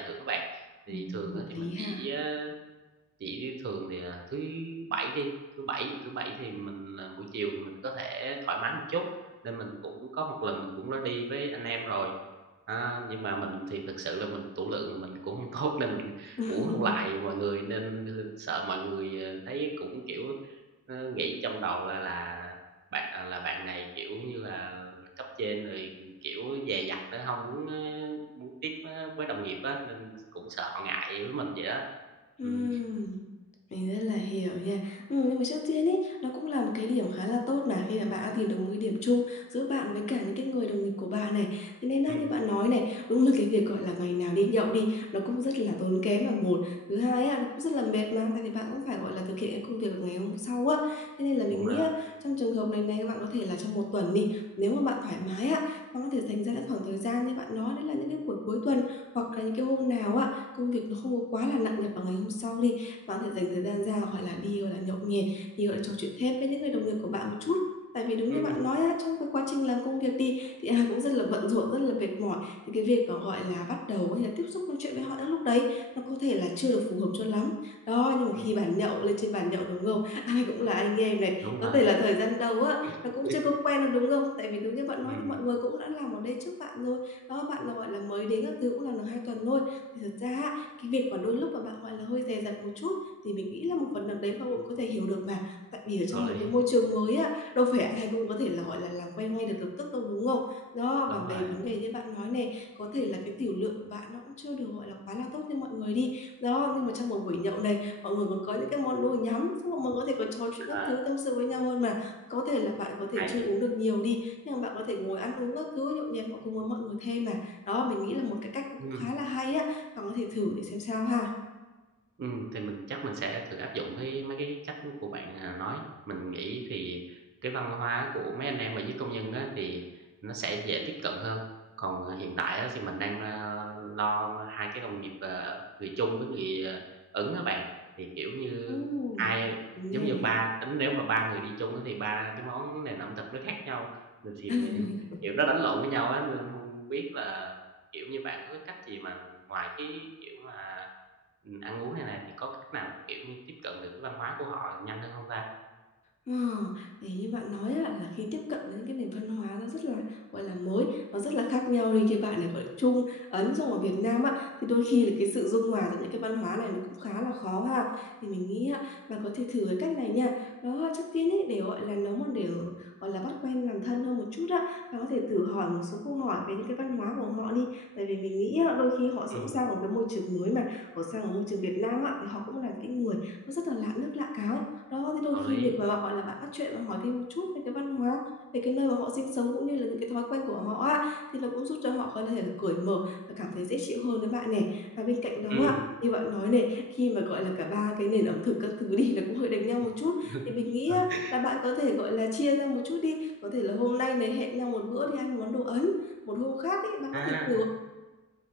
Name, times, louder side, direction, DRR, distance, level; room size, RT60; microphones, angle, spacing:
voice 1, 0.0-2.5 3.2-5.3 5.6-9.1 9.4-12.1 12.7-20.6 20.9-22.6 22.9-31.8 32.4-32.8 42.1-42.3 51.5-51.9 68.3-68.6 78.4-78.5 81.4-81.8 82.8-83.0 83.2-83.4 85.0-85.4 96.1-96.5 101.1-101.5 110.7-111.0 113.2-113.4 118.8-119.1 122.2-129.8 130.2-131.4 131.8-136.8 137.1-137.6 138.0-138.8 139.2-139.6 139.9-144.9 145.2-147.5 147.9-150.9 151.4-153.4 153.6-155.4 179.3-179.6 185.3-185.7 195.5-195.8 200.2-200.6 200.9-201.3 207.1-207.6, right 4 dB, 50° right, 4 dB, 0.4 m, -34 dB
voice 2, 0.9-2.0 16.4-16.9 32.4-33.3 33.7-67.6 67.9-93.0 93.2-95.6 95.8-118.6 118.9-121.3 138.7-139.3 139.8-140.2 144.5-145.2 156.3-184.6 184.9-188.2 188.5-195.7 196.0-205.9 206.3-207.6, left 2 dB, 30° left, 3 dB, 0.3 m, -30 dB
3.2 x 2.3 x 2.8 m, 1.2 s
head